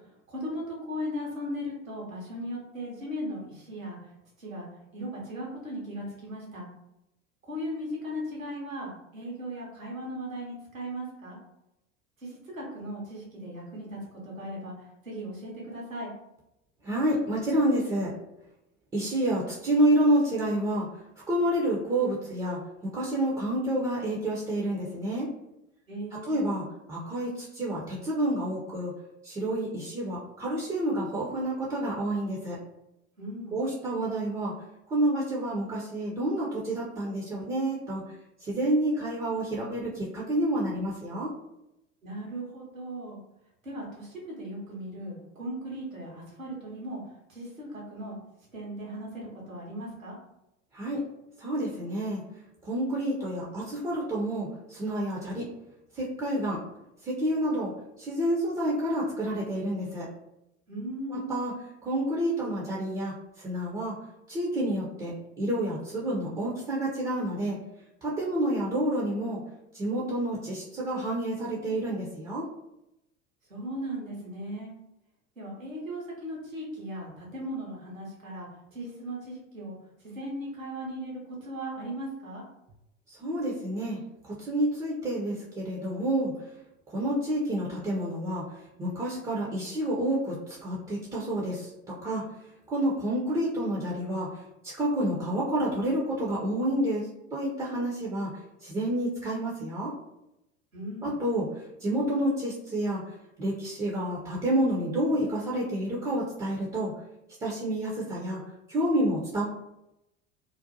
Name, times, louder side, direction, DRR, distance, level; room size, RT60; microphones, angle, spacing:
voice 1, 0.3-4.0 4.4-4.7 4.9-6.7 7.4-11.4 12.2-14.0 14.2-14.7 15.0-16.1 25.9-26.5 33.2-33.6 42.0-43.2 43.6-47.0 47.3-48.1 48.5-50.1 60.7-61.4 73.5-74.7 75.4-79.7 80.0-82.4 100.7-101.1, equal, 90° right, -3 dB, 0.8 m, -37 dB
voice 2, 16.8-18.1 18.9-20.9 21.3-25.3 26.1-28.9 29.2-32.6 33.5-34.5 34.9-38.0 38.4-41.3 50.7-51.0 51.4-52.2 52.6-55.4 55.9-56.6 57.0-57.7 58.0-60.1 61.1-61.5 61.8-64.0 64.3-67.6 68.0-69.4 69.7-72.5 83.1-84.0 84.2-86.3 86.9-88.4 88.8-92.2 92.7-94.3 94.6-97.1 97.3-98.3 98.6-99.9 101.0-101.5 101.8-103.0 103.4-106.9 107.4-108.4 108.7-109.4, right 1 dB, 10° right, -5 dB, 0.3 m, -29 dB
2.5 x 2.1 x 2.6 m, 0.88 s
figure-of-eight pair, 70°, 39 cm